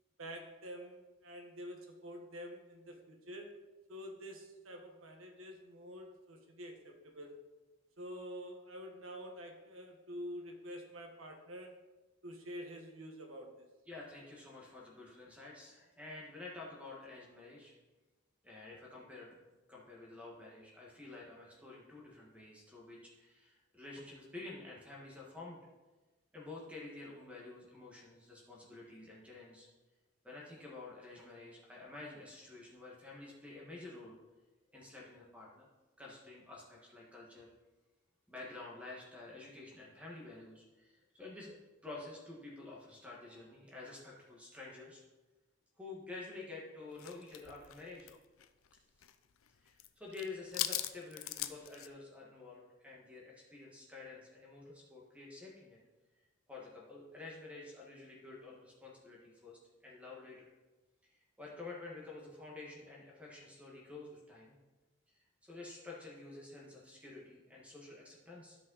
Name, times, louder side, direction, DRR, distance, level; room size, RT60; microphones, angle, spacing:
voice 1, 0.2-3.6 3.9-7.4 8.0-11.7 12.2-13.7, equal, 85° right, 3 dB, 1.4 m, -47 dB
voice 2, 13.9-17.7 18.4-19.3 19.7-25.6 26.3-29.7 30.2-34.1 34.7-35.7 36.0-37.5 38.3-41.5 41.8-45.0 45.8-48.1 49.6-55.8 56.5-60.5 61.4-64.6 65.1-68.6, left 3 dB, 5° right, -3 dB, 1.5 m, -50 dB
sound 1, 47.0-49.1 49.4-49.9 50.1-51.9, left 13 dB, 85° left, 0.5 m, -40 dB
12.5 x 5.3 x 4.1 m, 1.2 s
head